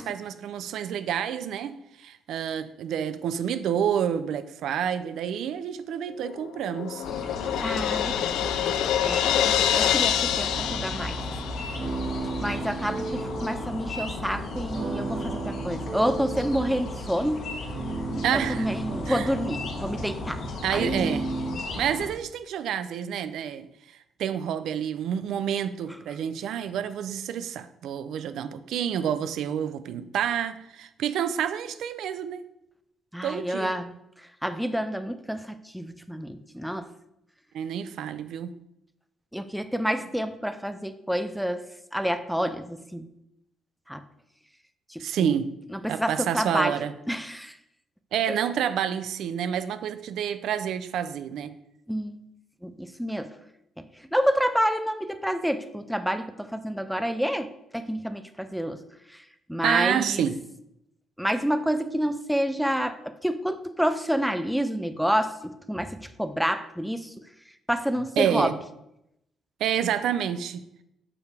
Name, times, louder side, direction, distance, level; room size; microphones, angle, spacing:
voice 1, 0.0-7.0 18.2-18.7 19.1-19.3 20.6-21.3 21.8-23.7 24.2-32.4 33.2-33.8 37.5-38.5 45.0-45.5 45.9-46.9 48.1-51.5 59.6-60.4 68.2-68.6 69.6-70.7, right 9 dB, 70° right, 0.4 m, -28 dB
Crash cymbal, 6.2-11.9, left 10 dB, 90° left, 0.3 m, -26 dB
sound 1, 7.0-22.1, left 2 dB, 60° left, 1.2 m, -35 dB
voice 2, 7.6-8.4 8.6-8.8 9.0-11.2 12.4-17.5 18.1-20.4 20.7-21.2 33.1-33.9 34.4-36.9 39.3-41.6 41.9-43.1 43.9-44.0 44.9-45.3 45.7-46.8 47.1-47.5 51.9-52.2 52.6-53.4 54.1-58.8 59.1-59.2 59.5-60.2 61.2-67.1 67.7-68.5, equal, ahead, 0.3 m, -28 dB
sound 2, 10.5-21.6, right 3 dB, 35° right, 0.6 m, -35 dB
7.0 x 6.7 x 3.4 m
cardioid pair, 160°, 0 cm